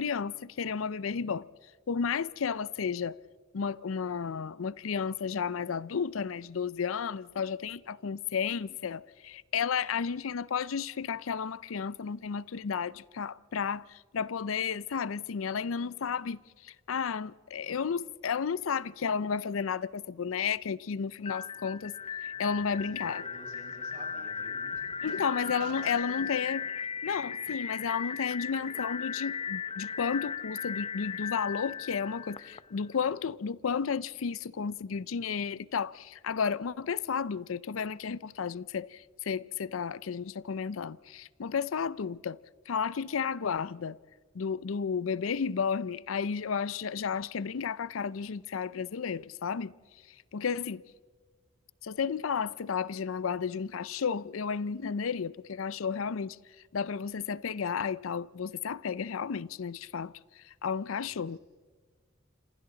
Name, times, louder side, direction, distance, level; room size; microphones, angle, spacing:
voice 1, 0.0-1.5 1.9-3.2 3.5-21.9 22.2-23.2 25.0-26.6 27.0-42.4 42.7-44.0 44.3-49.7 50.3-50.8 51.8-56.4 56.7-61.4, left 6 dB, 85° left, 0.5 m, -32 dB
sound 1, 21.2-33.0, left 6 dB, 30° left, 0.6 m, -37 dB
voice 2, 22.3-26.5 60.9-61.4, right 1 dB, 45° right, 6.7 m, -51 dB
27.5 x 27.0 x 3.9 m
head